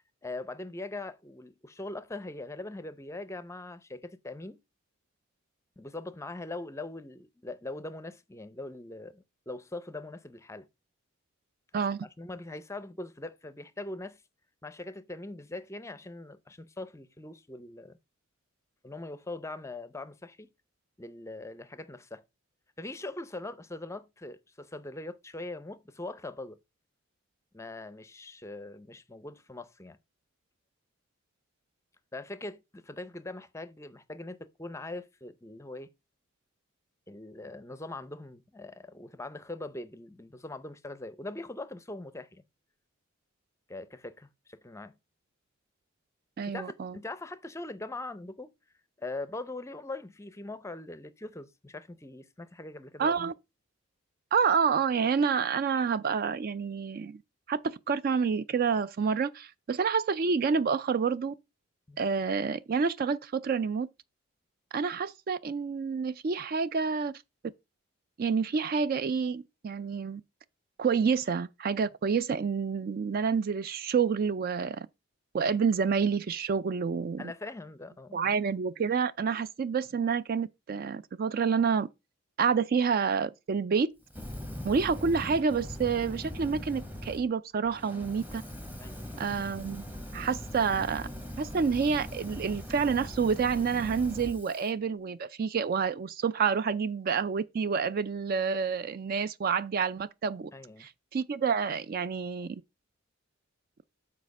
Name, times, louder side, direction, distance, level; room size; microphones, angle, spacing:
voice 1, 0.2-4.6 5.8-10.7 11.7-14.2 14.6-18.0 18.8-20.5 21.0-22.2 22.8-26.6 27.5-30.0 32.1-35.9 37.1-42.4 43.7-45.0 46.4-48.5 49.0-53.2 61.9-62.0 77.2-78.3 84.3-84.4 88.8-89.2 100.5-100.9, left 2 dB, 15° left, 0.5 m, -41 dB
voice 2, 11.7-12.1 46.4-46.9 53.0-53.3 54.3-57.2 57.5-61.3 62.0-63.9 64.7-67.1 68.2-70.2 70.8-74.9 75.3-77.3 78.1-81.9 82.4-83.9 84.6-88.4 89.2-89.9 90.1-91.1 91.4-100.5 100.8-102.6, right 5 dB, 45° right, 0.3 m, -28 dB
Fire, 84.1-87.2 87.7-94.7, left 1 dB, 10° right, 1.1 m, -41 dB
7.3 x 4.2 x 5.3 m
head